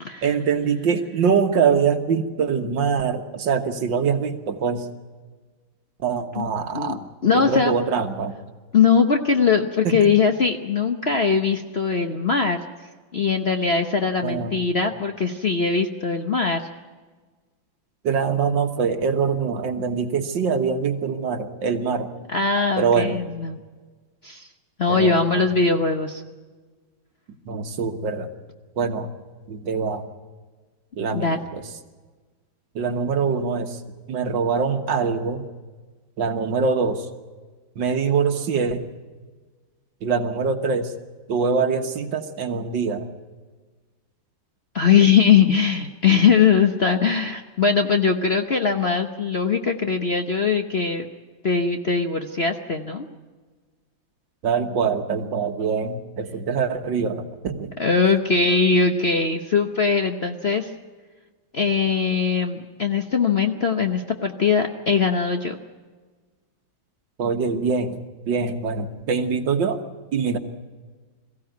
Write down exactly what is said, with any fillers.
Entendí que nunca habías visto el mar, o sea, que si lo habías visto, pues, ah, No, yo o creo que hubo sea, trampa. no porque lo, porque dije así, nunca he visto el mar. Y en realidad esa era la No, mentira, porque sí he visto el mar. gra- no, no fue error mío. Entendí que sí habías visto el mar, el mar. Ah, Pero ok, bueno, no. No, yo amo los error. videojuegos. No, súper. Bueno, y te va la mía, Dale. pues. La número uno es, me robaron algo. La número dos, me divorcié. Y la número tres, tuve varias citas en un día. Ay, eso está. Bueno, pues yo creo que la más lógica creería yo de que te, te divorciaste, ¿no? Tal cual, tal cual. Bien, te fuiste arriba. Ok, ok, súper. Entonces, eh, en este momento, en esta partida, he ganado yo. Oye, bien, bien. Bueno, te invito yo y mira.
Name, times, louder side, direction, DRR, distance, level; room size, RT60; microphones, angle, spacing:
voice 1, 0.2-4.9 6.0-7.1 7.3-8.3 9.9-10.1 14.2-14.6 18.0-22.1 22.8-23.2 24.9-25.5 27.5-28.3 28.8-29.1 29.5-30.0 31.0-31.6 32.8-33.8 34.1-35.5 36.2-37.1 37.8-38.8 40.0-40.9 41.3-43.1 54.4-57.7 67.2-68.0 68.3-69.8 70.1-70.4, right 5 dB, 65° right, 7 dB, 2.0 m, -24 dB
voice 2, 6.7-7.8 8.7-12.6 13.1-16.7 22.3-23.6 24.2-24.5 24.8-26.2 31.1-31.4 44.7-51.1 51.4-53.1 57.8-60.7 61.5-65.6, left 5 dB, 45° left, 5 dB, 0.9 m, -21 dB
22.0 x 15.5 x 9.3 m, 1.4 s
omnidirectional pair, 2.2 m